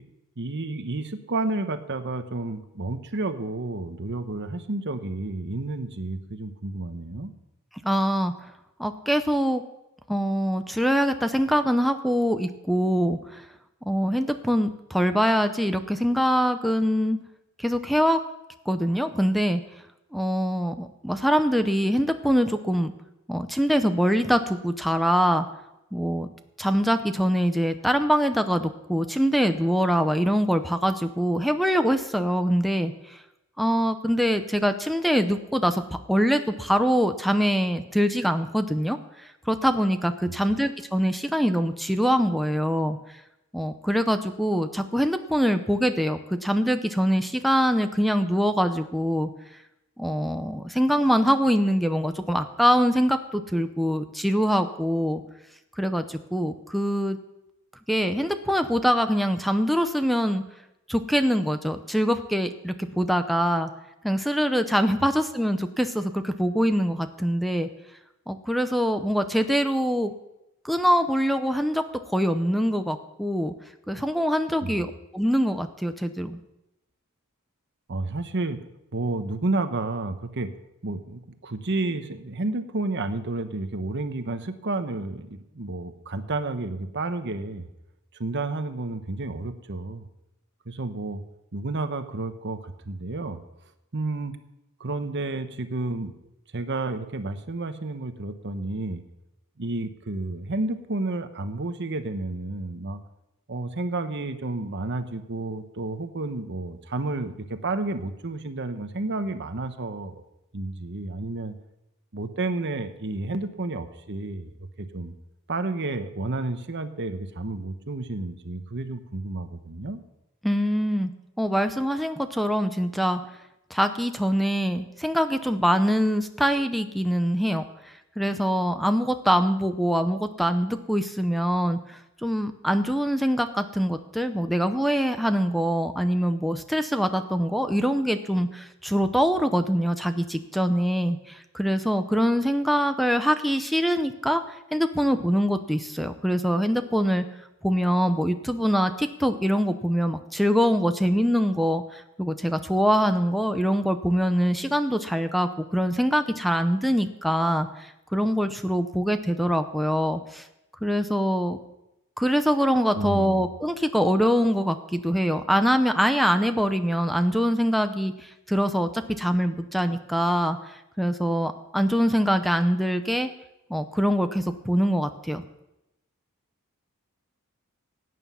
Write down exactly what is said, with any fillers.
이 이 습관을 갖다가 좀 멈추려고 노력을 하신 적이 있는지 그게 좀 궁금하네요. 아. 아 계속 어 '줄여야겠다.' 생각은 하고 있고 어 '핸드폰 덜 봐야지.' 이렇게 생각은 계속 해 왔거든요. 근데 어 막 사람들이 "핸드폰을 쪼끔 어 침대에서 멀리다 두고 자라." 뭐 "잠자기 전에 이제 다른 방에다가 놓고 침대에 누워라." 막 이런 걸 봐 가지고 해 보려고 했어요. 근데 아 근데 제가 침대에 눕고 나서 바 원래도 바로 잠에 들지가 않거든요. 그렇다 보니까 그 잠들기 전에 시간이 너무 지루한 거예요. 어 그래 가지고 자꾸 핸드폰을 보게 돼요. 그 잠들기 전에 시간을 그냥 누워 가지고 어 생각만 하고 있는 게 뭔가 쪼끔 아까운 생각도 들고 지루하고 그래 가지고 그 그게 핸드폰을 보다가 그냥 잠들었으면 좋겠는 거죠. 즐겁게 이렇게 보다가 그냥 스르르 잠에 빠졌으면 좋겠어서 그렇게 보고 있는 것 같은데 어 그래서 뭔가 제대로 끊어 보려고 한 적도 거의 없는 것 같고 그 성공한 적이 음. 없는 것 같아요 제대로. 어 사실 뭐 누구나가 그렇게 뭐 굳이 스 핸드폰이 아니더라도 이렇게 오랜 기간 습관을 이 뭐 간단하게 이렇게 빠르게 중단하는 거는 굉장히 어렵죠. 그래서 뭐 누구나가 그럴 것 같은데요. 음 그런데 지금 제가 이렇게 말씀하시는 걸 들었더니 이 그 핸드폰을 안 보시게 되면은 막 어 생각이 좀 많아지고 또 혹은 뭐 잠을 이렇게 빠르게 못 주무신다는 건 생각이 많아서인지 아니면 뭐 때문에 이 핸드폰이 없이 이렇게 좀 빠르게 원하는 시간대에 이렇게 잠을 못 주무시는지 그게 좀 궁금하거든요. 음. 어 말씀하신 것처럼 진짜 자기 전에 생각이 좀 많은 스타일이기는 해요. 그래서 아무것도 안 보고 아무것도 안 듣고 있으면 좀 안 좋은 생각 같은 것들 뭐 내가 후회하는 거 아니면 뭐 스트레스 받았던 거 이런 게 좀 주로 떠오르거든요 자기 직전에. 그래서 그런 생각을 하기 싫으니까 핸드폰을 보는 것도 있어요. 그래서 핸드폰을 보면 뭐 유튜브나 틱톡 이런 거 보면 막 즐거운 거 재밌는 거 그리고 제가 좋아하는 거 이런 걸 보면은 시간도 잘 가고 그런 생각이 잘 안 드니까 그런 걸 주로 보게 되더라고요. 그래서 그래서 그런가 음. 더 끊기가 어려운 것 같기도 해요. 안 하면 아예 안 해 버리면 안 좋은 생각이 들어서 어차피 잠을 못 자니까 그래서 안 좋은 생각이 안 들게 어 그런 걸 계속 보는 것 같아요.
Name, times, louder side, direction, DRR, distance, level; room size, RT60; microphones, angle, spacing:
voice 1, 0.0-7.3 40.3-40.4 74.6-74.8 77.9-78.6 78.9-80.5 80.8-87.6 88.2-90.1 90.7-91.2 91.5-93.4 93.9-94.4 94.8-96.2 96.5-99.0 99.6-103.0 103.5-110.2 110.5-111.5 112.1-114.5 114.8-115.1 115.5-120.0 162.9-163.5, right 2 dB, 55° right, 9 dB, 1.0 m, -31 dB
voice 2, 7.8-8.3 8.8-9.6 10.1-13.4 13.9-17.2 17.6-18.2 18.7-19.6 20.1-22.9 23.3-25.4 25.9-26.3 26.6-33.2 33.6-35.8 36.1-43.0 43.5-49.3 50.0-55.2 55.8-57.2 57.9-60.4 60.9-63.7 64.0-67.7 68.3-70.1 70.6-73.5 73.9-76.4 120.4-121.1 121.4-123.2 123.7-127.6 128.2-144.4 144.7-147.2 147.6-160.4 160.8-161.6 162.2-173.3 173.7-175.4, equal, ahead, 8 dB, 0.7 m, -24 dB
17.0 x 9.5 x 5.7 m, 0.89 s
head